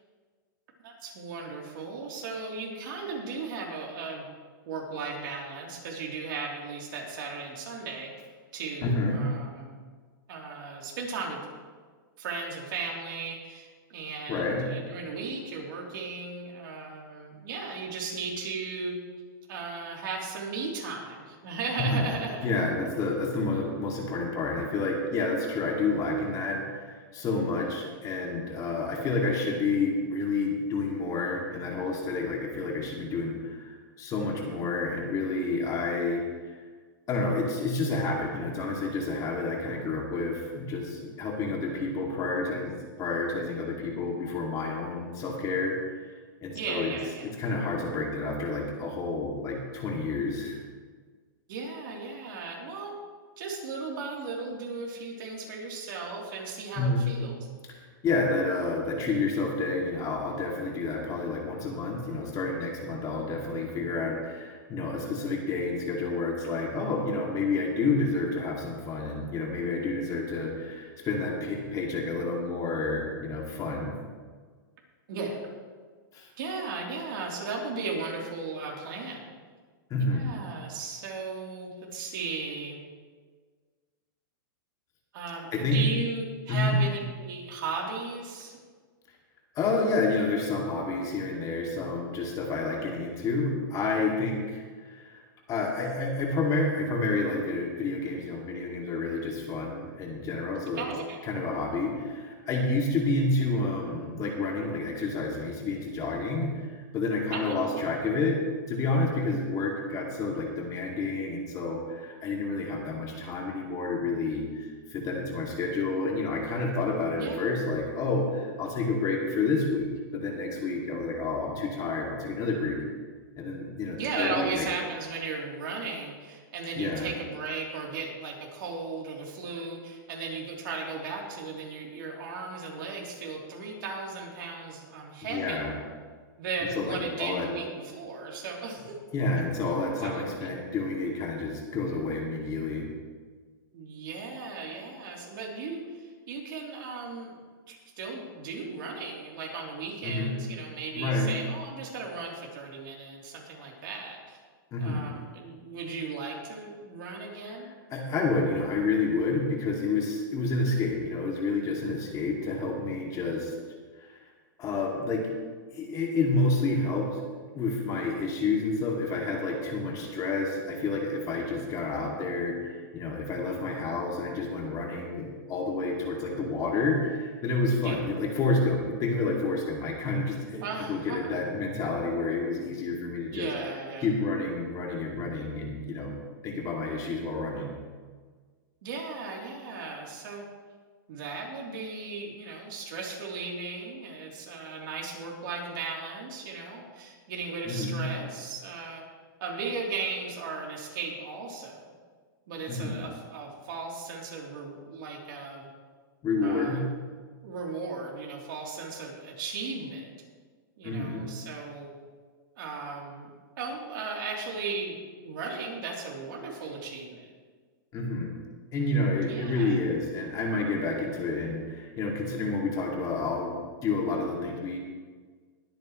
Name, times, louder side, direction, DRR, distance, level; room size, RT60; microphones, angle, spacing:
voice 1, 0.8-4.2 4.7-8.1 8.5-9.8 10.3-11.4 12.2-18.9 19.5-22.5 46.5-47.3 51.5-53.0 53.4-57.5 75.1-75.4 76.4-79.3 80.1-82.8 85.1-88.6 100.7-101.2 107.3-107.9 117.1-117.5 124.0-135.8 136.4-139.0 140.0-140.5 143.7-154.4 154.8-157.7 177.8-178.0 180.6-181.4 183.3-184.1 188.8-190.4 191.1-199.0 199.4-201.8 202.5-205.7 206.4-206.8 207.4-210.1 210.8-211.9 212.6-213.3 213.6-215.0 215.2-217.3 219.2-219.8, right 4 dB, 65° right, -2 dB, 3.5 m, -36 dB
voice 2, 8.8-9.2 14.3-14.7 21.8-22.1 22.4-36.2 37.1-45.8 46.4-46.9 47.4-50.6 56.8-57.1 58.0-73.9 76.1-76.3 79.9-80.2 85.5-85.8 86.5-86.8 89.5-95.2 95.5-100.9 101.2-108.4 108.7-122.8 123.4-124.6 126.7-127.1 135.3-135.7 136.8-137.5 139.1-142.9 150.0-150.3 150.9-151.4 154.7-155.0 157.9-163.5 164.0-164.2 164.6-165.3 165.7-167.2 167.5-180.6 180.9-183.5 184.0-186.1 186.4-187.7 197.7-198.0 202.7-203.0 206.2-206.8 210.8-211.2 217.9-218.3 218.7-224.8, left 3 dB, 30° left, -1 dB, 2.5 m, -29 dB
21.5 x 9.0 x 3.2 m, 1.5 s
hypercardioid pair, 135°, 12 cm